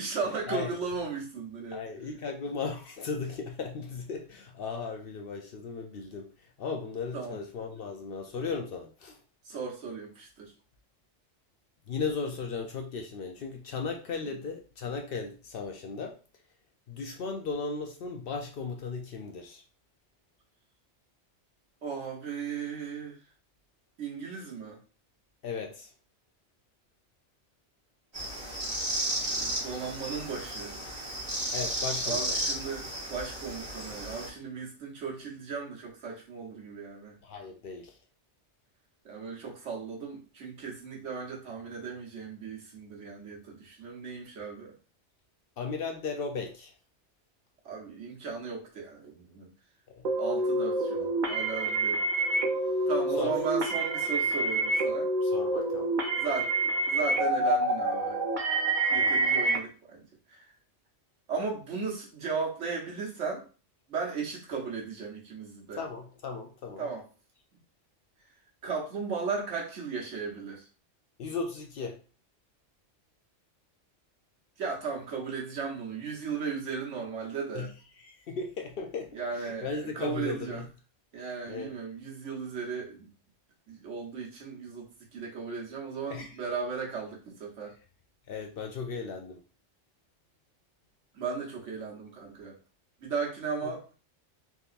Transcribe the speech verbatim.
İnşallah Google'lamamışsındır yani. Hayır, ilk aklıma tadı geldi. A harfiyle başladım ve bildim. Ama bunları tamam. çalışmam lazım ya. Soruyorum sana. Sor sor yapıştır. Yine zor soracağım, çok geçtim yani. Çünkü Çanakkale'de, Çanakkale Savaşı'nda düşman donanmasının başkomutanı kimdir? Abi İngiliz mi? Evet. Donanmanın başı. Evet, başkomutan. Abi şimdi başkomutanı. Abi şimdi Winston Churchill diyeceğim de çok saçma olur gibi yani. Hayır değil. Yani böyle çok salladım. Çünkü kesinlikle bence tahmin edemeyeceğim bir isimdir yani diye de düşünüyorum. Neymiş abi? Amiral de Robeck. Abi imkanı yoktu yani. altı dört şu an. Hala önde. Tamam o zaman ben son bir soru soruyorum sana. Sor bakalım. Zaten, zaten elendin abi. Yeterince oynadık bence. Ama bunu cevaplayabilirsen ben eşit kabul edeceğim ikimizi de. Tamam, tamam, tamam. Tamam. Kaplumbağalar kaç yıl yaşayabilir? yüz otuz iki. Ya tamam kabul edeceğim bunu. yüz yıl ve üzeri normalde de. Yani bence de kabul, kabul edeceğim. Yani evet. Bilmiyorum yüz yıl üzeri olduğu için yüz otuz iki ile kabul edeceğim. O zaman berabere kaldık bu sefer. Evet ben çok eğlendim. Ben de çok eğlendim kanka. Bir dahakine ama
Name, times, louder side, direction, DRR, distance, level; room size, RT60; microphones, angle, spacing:
voice 1, 0.0-1.8 7.1-7.4 9.4-10.5 21.8-23.2 24.0-24.8 28.8-30.8 32.0-37.2 39.0-44.7 47.6-49.5 50.2-52.0 52.9-55.1 56.2-56.5 56.9-58.2 58.9-60.5 61.3-63.4 63.9-65.8 66.8-67.1 68.6-70.7 74.6-77.7 79.1-80.6 81.1-83.1 83.7-87.7 91.1-92.6 93.0-93.8, right 5 dB, 80° right, -2 dB, 1.3 m, -36 dB
voice 2, 1.7-6.3 6.6-9.2 11.9-16.2 16.9-19.6 25.4-25.9 31.5-32.4 37.2-38.0 45.6-46.7 49.9-50.1 53.2-53.3 55.2-55.9 59.0-59.2 65.8-66.9 71.2-72.0 77.5-77.7 78.0-80.7 81.5-81.7 86.1-86.3 88.3-89.4 93.6-93.7, left 4 dB, 60° left, 3 dB, 0.7 m, -36 dB
sound 1, 28.1-34.3, right 1 dB, 25° right, 1.1 m, -33 dB
sound 2, 50.0-59.6, right 2 dB, 55° right, 0.6 m, -27 dB
3.5 x 2.9 x 2.4 m, 0.36 s
omnidirectional pair, 1.2 m